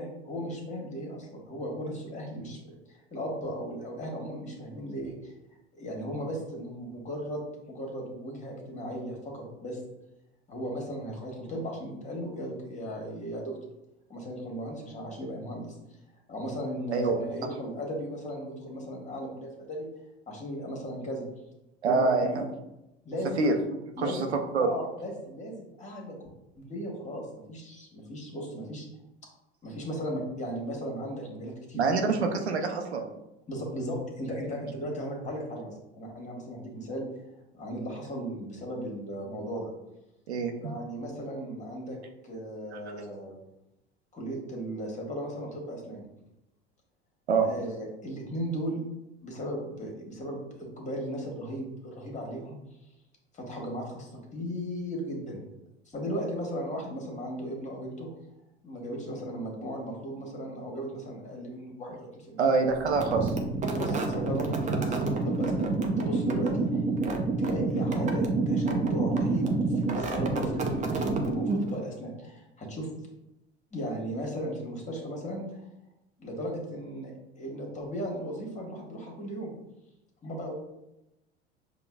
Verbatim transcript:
هو مش فاهم ليه أصلًا، هو هو نفسه الأهل مش الأب أو ال أو الأهل عمومًا مش فاهمين ليه، يعني هم بس مجرد مجرد وجهة اجتماعية فقط بس، هو مثلًا هيدخل طِب عشان يتقال له يا دك يا يا دكتور، ومثلًا يدخل مهندس عشان عشان يبقى مهندس، أو مثلًا أيوه صح. يدخل أدبي مثلًا يدخل مثلًا أعلى كلية في الأدبي عشان يبقى مثلًا كذا، آه يعني لازم سفير، يخش لازم سفارة آه الدولة. بس لازم أعلى كلية وخلاص، ما فيش ما فيش بُص ما فيش ما فيش مثلًا م يعني مثلًا عندك مجالات كتير مع إن ده مش مقياس النجاح أصلًا. بالض بالضبط، أنت أنت أنت دلوقتي هاقول لك هاقول لك حاجة مثلًا، أنا أنا مثلًا هادّيك مثال عن اللي حصل بسبب الموضوع ده، إيه؟ يعني مثلًا عندك آآ كلية الصيدلة مثلًا وطِب أسنان، آه. آآ الاتنين دول بسبب بسبب إقبال الناس الرهيب الرهيب عليهم، فتحوا جامعات خاصة كتير جدًا، فدلوقتي مثلًا واحد مثلًا عنده ابنه أو بنته ما جابتش مثلًا المجموع المطلوب مثلًا أو جابت مثلًا أقل منه بواحد وتلاتين في المية آه يدخّلها خاص. يدخّلها صيدلة أو طِب أسنان، تبُص دلوقتي تلاقي عدد تشبُّع رهيب في الصيدلة وفي ال وفي أطباء الأسنان، هتشوف يعني مثلًا في المستشفى مثلًا لدرجة إن إن الطبيعي إن الوظيفة إن الواحد بيروحها كل يوم، هم بقوا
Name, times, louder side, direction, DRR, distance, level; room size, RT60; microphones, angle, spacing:
voice 1, 0.0-5.3 5.7-9.8 10.5-13.6 14.1-15.7 16.3-19.9 20.3-21.2 21.8-22.5 23.0-23.4 23.9-24.3 24.6-26.2 26.6-28.8 29.6-32.2 33.5-37.1 37.5-39.7 40.6-42.0 42.2-43.3 44.1-46.0 47.4-48.8 49.2-52.6 53.3-55.5 55.9-58.1 58.6-62.5 63.8-64.5 64.8-66.8 67.4-72.9 73.7-75.6 76.2-79.5 80.2-80.5, equal, 20° left, -1 dB, 1.4 m, -36 dB
voice 2, 21.8-22.4 23.4-23.6 24.0-24.3 24.5-24.7 31.7-32.2 32.5-33.0 40.3-40.8 42.9-43.1 47.3-47.5 62.4-63.3, right 4 dB, 85° right, 4 dB, 0.6 m, -25 dB
sound 1, 62.9-71.8, right 3 dB, 25° right, 0.6 m, -28 dB
6.8 x 2.3 x 2.3 m, 0.91 s
figure-of-eight pair, 75°, 32 cm